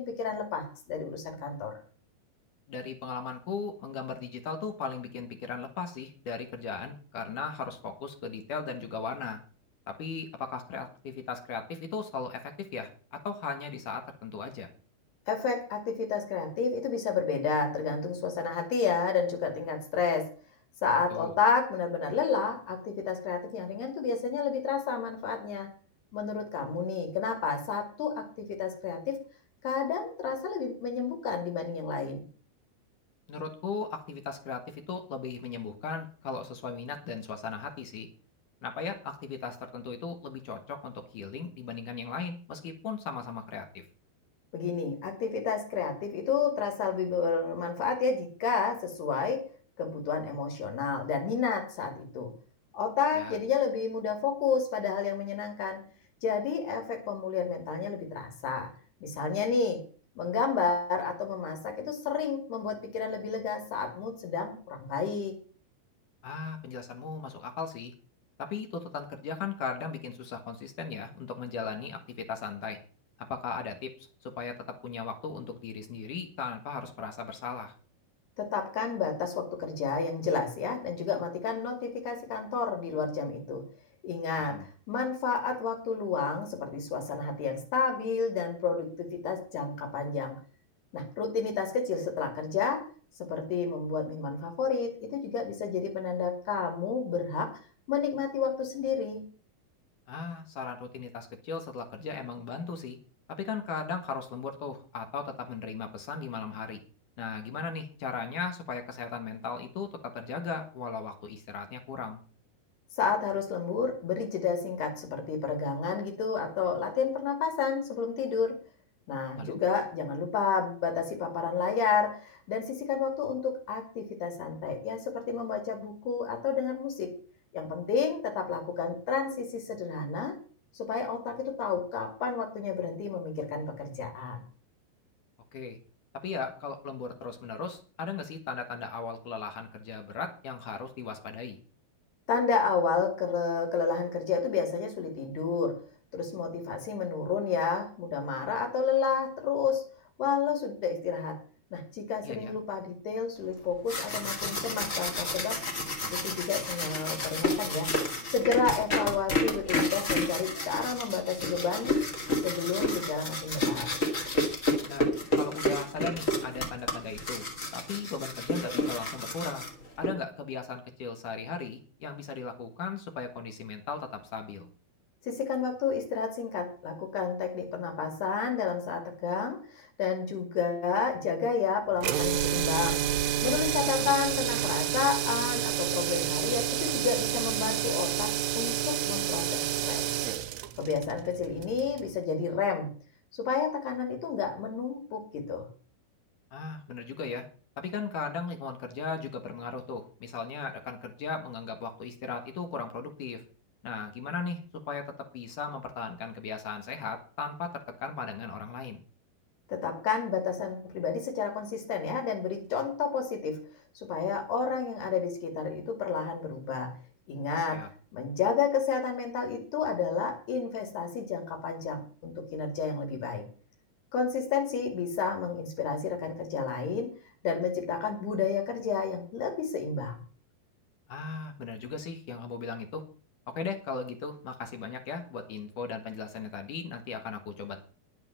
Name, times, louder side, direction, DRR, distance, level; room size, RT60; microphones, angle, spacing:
voice 1, 0.0-1.8 15.3-20.3 20.8-25.7 26.1-29.1 29.6-32.2 44.5-49.4 49.8-52.3 52.7-55.8 56.2-58.7 59.0-59.8 60.2-65.3 78.4-83.6 84.0-90.4 90.9-92.9 93.2-97.5 97.9-99.2 113.0-118.6 119.1-127.1 127.5-130.3 130.7-134.4 142.3-145.8 146.1-149.8 150.2-151.4 151.7-155.6 156.1-157.9 158.3-162.0 162.4-163.9 175.2-183.0 183.4-190.0 190.8-192.9 193.3-195.7 209.7-213.6 214.1-216.9 217.3-217.8 218.1-223.4 224.1-227.1 227.4-230.2, left 6 dB, 75° left, 4 dB, 4.6 m, -30 dB
voice 2, 2.7-9.4 9.9-14.7 21.1-21.3 33.3-38.1 38.6-43.8 53.1-53.4 66.2-67.9 68.4-72.8 73.3-74.1 74.4-74.6 74.8-77.7 84.4-84.6 100.1-103.0 103.3-106.8 107.2-112.2 119.4-119.6 135.5-135.8 136.2-141.6 152.2-152.5 164.9-167.4 167.7-169.7 170.0-174.7 184.0-184.1 196.5-197.5 197.8-203.4 203.8-204.6 204.9-205.1 205.3-209.0 217.7-217.9 231.1-233.0 233.6-237.8, left 5 dB, 60° left, 6 dB, 2.8 m, -37 dB
sound 1, 153.6-170.1, left 1 dB, 30° left, 1.4 m, -31 dB
sound 2, 182.0-192.1, right 11 dB, 85° right, 2.9 m, -29 dB
10.5 x 7.9 x 7.3 m, 0.40 s
omnidirectional pair, 4.7 m